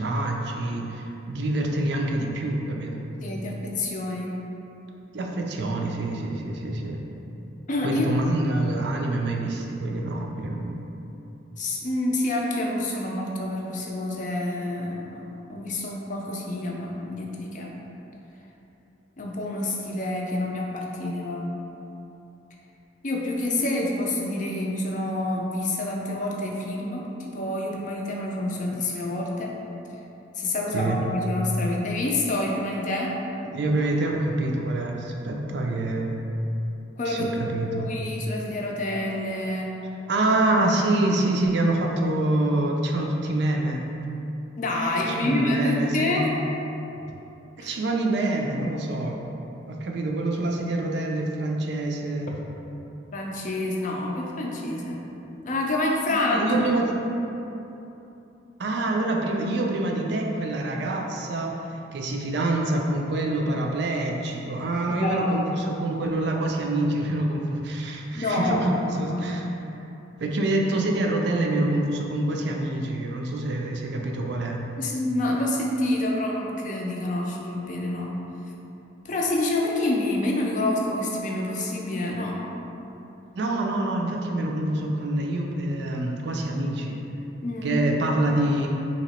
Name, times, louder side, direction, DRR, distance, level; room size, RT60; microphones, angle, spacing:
voice 1, 0.0-3.0 5.1-7.0 7.8-10.8 30.7-31.0 33.5-36.1 37.1-37.9 40.1-43.8 45.2-46.2 47.6-49.2 49.7-52.3 56.1-57.0 58.6-61.6 61.9-69.4 70.2-74.6 83.4-87.0 87.6-88.7, right 2 dB, 60° right, 1 dB, 0.4 m, -26 dB
voice 2, 3.2-4.4 7.7-8.1 11.6-17.7 19.2-21.5 23.0-29.5 30.3-33.2 37.0-39.7 44.6-46.3 47.6-47.8 53.1-55.0 55.4-56.4 64.9-65.6 68.1-68.7 69.0-69.3 74.8-78.2 79.0-82.4 87.4-87.7, left 1 dB, 40° left, -1 dB, 0.4 m, -27 dB
2.9 x 2.9 x 4.2 m, 3.0 s
head